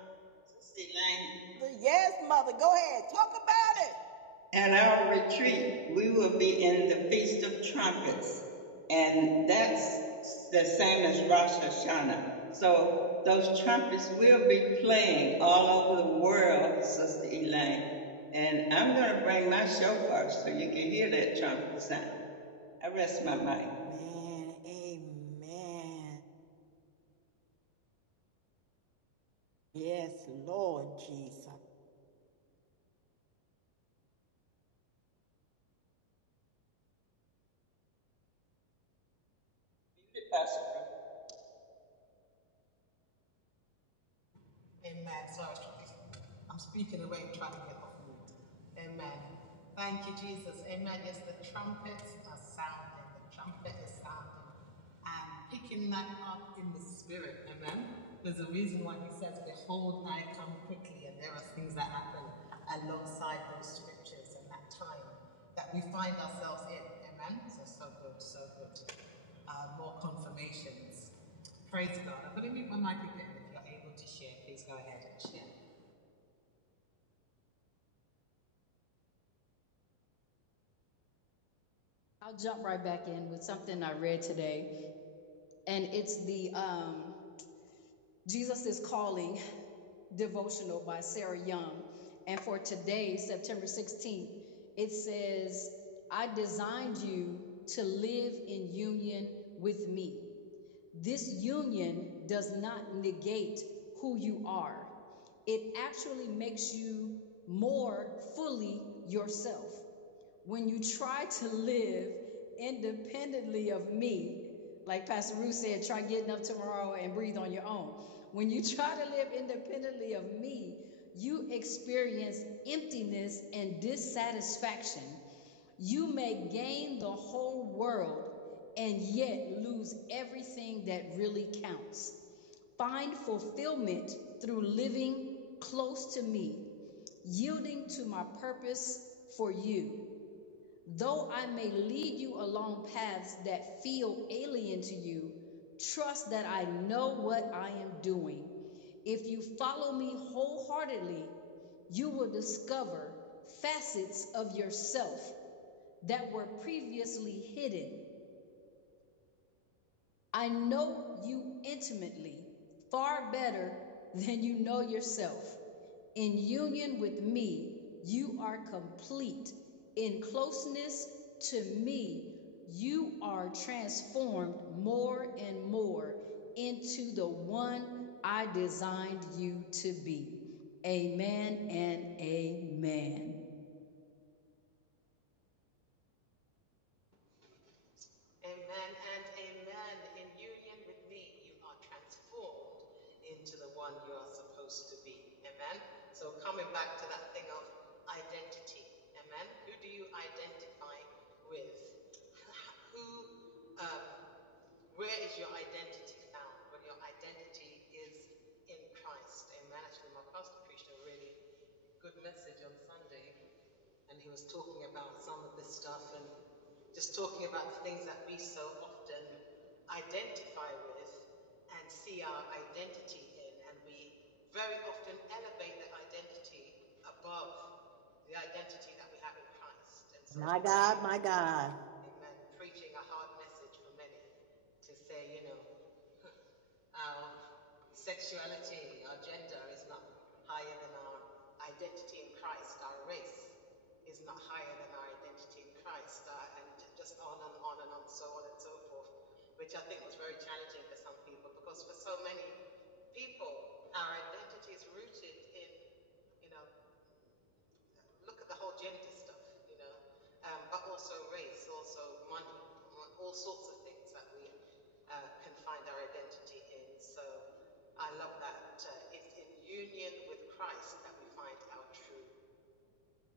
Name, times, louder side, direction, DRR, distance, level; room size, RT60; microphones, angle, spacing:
voice 1, 0.7-1.3 4.5-8.2 8.9-10.0 10.2-12.2 12.5-12.9 13.2-17.8 18.3-22.1 22.8-23.7 40.3-40.8, right 2 dB, 30° right, 2 dB, 1.2 m, -28 dB
voice 2, 1.6-4.0 23.9-26.2 29.7-31.6 230.3-231.7, right 13 dB, 80° right, 11 dB, 1.5 m, -32 dB
voice 3, 44.3-75.6 187.4-188.1 188.4-197.7 198.1-198.9 199.1-200.5 200.8-201.1 201.4-204.2 204.7-208.3 208.7-211.3 212.0-213.3 214.1-221.3 221.7-224.1 224.5-226.7 227.0-227.7 228.3-231.0 232.0-234.2 234.8-235.6 236.2-236.4 236.9-237.5 237.9-240.1 240.4-241.2 241.6-243.5 244.1-249.1 249.7-252.5 253.1-255.8 256.4-256.7 258.2-260.0 260.4-264.8 265.1-267.4 267.9-272.3, right 1 dB, 55° left, 0 dB, 0.5 m, -46 dB
voice 4, 82.2-84.9 85.7-87.1 88.3-89.6 90.1-94.3 94.8-95.7 96.1-100.3 100.9-103.5 104.0-104.9 105.5-107.1 107.5-109.8 110.5-112.1 112.6-114.4 114.9-120.7 121.1-128.2 128.8-132.1 132.8-135.3 135.6-136.6 137.2-139.0 139.3-140.0 140.9-145.3 145.8-148.5 149.1-151.3 151.9-153.1 153.5-155.3 156.0-158.0 160.3-162.4 162.9-163.8 164.1-165.5 166.2-167.7 168.0-169.4 170.0-171.1 171.4-172.2 172.7-176.2 176.6-177.9 178.2-180.4 180.8-183.4, left 7 dB, 80° left, 9 dB, 2.9 m, -37 dB
25.5 x 17.0 x 7.7 m, 2.7 s
omnidirectional pair, 4.0 m